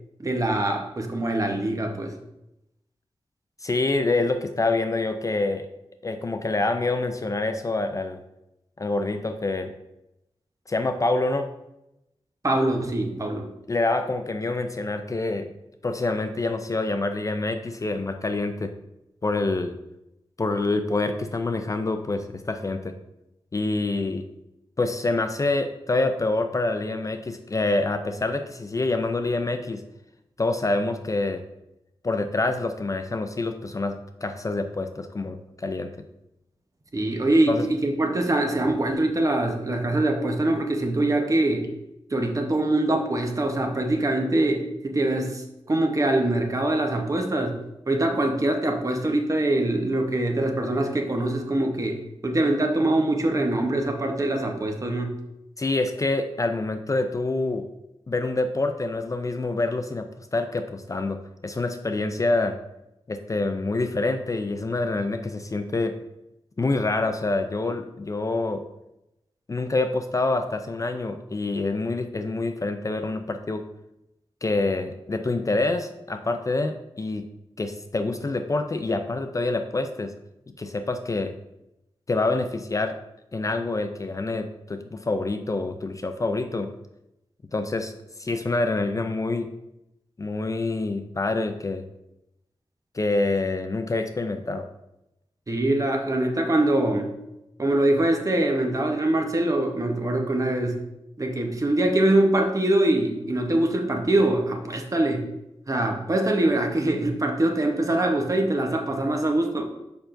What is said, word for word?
de la, pues como de la liga, pues. Sí, es lo que estaba viendo yo que eh, como que le daba miedo mencionar eso al, al, al gordito que se llama Paulo, ¿no? Paulo, sí, Paulo. Le daba como que miedo mencionar que próximamente ya no se iba a llamar Liga M X y el Mar Caliente por el, por el poder que están manejando pues esta gente. Y pues se me hace todavía peor para la Liga M X que a pesar de que se sigue llamando Liga M X, todos sabemos que por detrás los que manejan los hilos pues son las casas de apuestas como Caliente. Sí, oye, ¿y, Entonces, y qué fuertes se, han se han vuelto ahorita las, las casas de apuesta, no? Porque siento ya que, que ahorita todo el mundo apuesta, o sea, prácticamente si te ves como que al mercado de las apuestas, ahorita cualquiera te apuesta ahorita de lo que de las personas que conoces, como que últimamente ha tomado mucho renombre esa parte de las apuestas, ¿no? sí, es que al momento de tú ver un deporte no es lo mismo verlo sin apostar que apostando. Es una experiencia este, muy diferente y es una adrenalina que se siente muy rara. O sea, yo, yo nunca había apostado hasta hace un año y es muy, di- es muy diferente ver un partido que de tu interés, aparte de, y que te guste el deporte y aparte todavía le apuestes y que sepas que te va a beneficiar en algo el que gane tu equipo favorito o tu luchador favorito. Entonces, sí es una adrenalina muy, muy padre que, que nunca había experimentado. Sí, la, la neta cuando, como lo dijo este mentado Adrián Marcelo, me acuerdo que una vez, de que si un día quieres ver un partido y, y no te gusta el partido, apuéstale. O sea, apuéstale y verá que el partido te va a empezar a gustar y te la vas a pasar más a gusto.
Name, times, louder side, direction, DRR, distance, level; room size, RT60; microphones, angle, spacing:
voice 1, 0.2-2.1 12.4-13.5 36.9-41.7 42.1-47.6 47.9-55.2 95.5-97.1 97.6-100.8 101.2-105.3 105.7-109.7, right 1 dB, 35° right, 3 dB, 0.9 m, -23 dB
voice 2, 3.6-5.7 6.0-8.2 8.8-9.7 10.7-11.5 13.7-15.5 15.8-18.7 19.2-19.8 20.4-22.9 23.5-24.3 24.8-29.8 30.4-31.4 32.0-35.9 37.5-37.7 55.6-57.7 58.1-62.6 63.1-66.0 66.6-68.6 69.5-73.6 74.4-77.3 77.6-80.1 80.6-81.3 82.1-82.9 83.3-86.7 87.5-87.9 88.2-89.5 90.2-91.8 92.9-94.7, left 2 dB, 35° left, 7 dB, 0.4 m, -26 dB
6.7 x 5.6 x 2.6 m, 0.88 s
wide cardioid pair, 100°, 10 cm